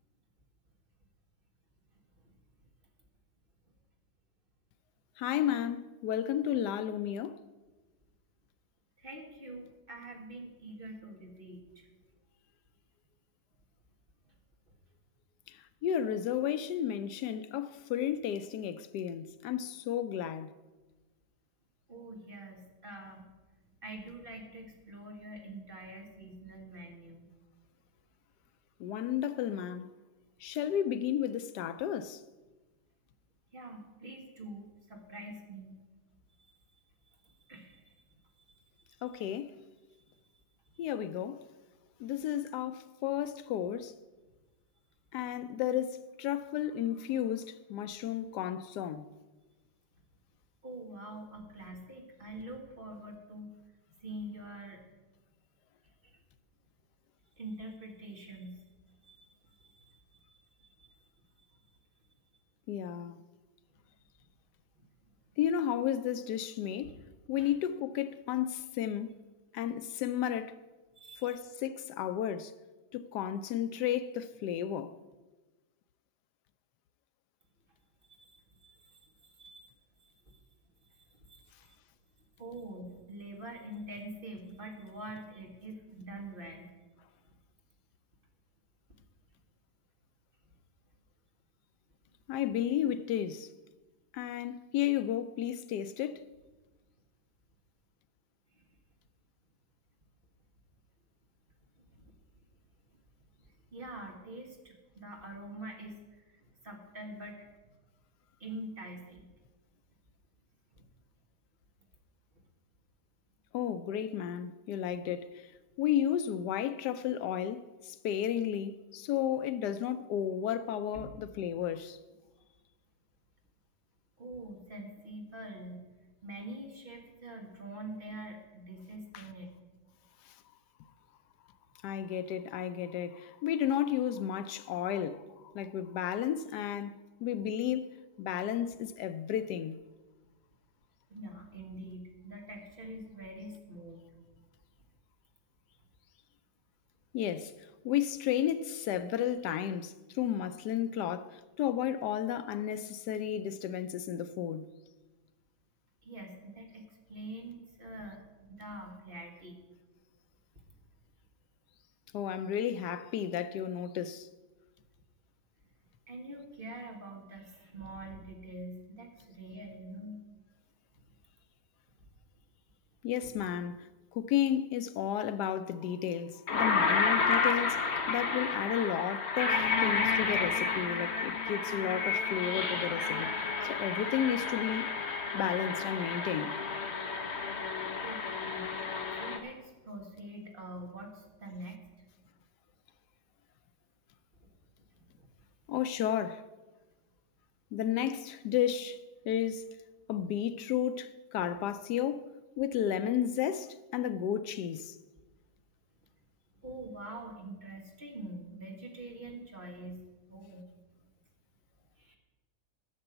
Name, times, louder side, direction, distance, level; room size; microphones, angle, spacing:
voice 1, 5.2-7.4 15.5-20.5 28.8-29.9 30.4-32.2 39.0-39.6 40.8-41.5 42.0-43.9 45.1-49.1 62.7-63.2 65.4-67.0 67.3-69.1 69.5-70.5 71.2-72.5 72.9-75.0 92.3-93.5 94.1-96.2 113.5-115.5 115.8-122.0 129.1-129.2 131.8-135.2 135.5-139.8 147.1-147.5 147.8-154.7 162.1-164.3 173.0-177.8 178.1-183.3 183.6-184.9 185.3-186.6 195.7-196.4 197.7-199.0 199.3-199.6 200.1-202.3 202.6-205.0, left 10 dB, 80° left, 1.1 m, -33 dB
voice 2, 9.0-11.9 21.9-23.3 23.8-27.2 33.5-35.7 37.5-37.8 39.0-39.1 50.6-53.5 54.0-54.8 57.4-58.6 59.0-59.3 59.6-60.0 60.3-60.9 66.8-66.9 67.4-67.5 71.0-71.3 78.2-78.8 79.4-79.7 80.0-80.1 81.3-81.4 82.4-86.7 103.7-106.0 106.6-107.5 108.4-109.3 120.9-121.1 124.2-125.9 126.2-129.5 141.1-144.0 156.0-158.2 158.5-159.6 166.1-170.2 188.0-188.7 189.2-191.8 195.2-195.3 206.6-210.0 210.3-210.7 212.0-212.2, right 1 dB, 35° right, 1.8 m, -45 dB
sound 1, 175.8-175.9 176.5-189.4, left 5 dB, 45° left, 1.1 m, -31 dB
11.5 x 6.9 x 7.9 m
omnidirectional pair, 1.8 m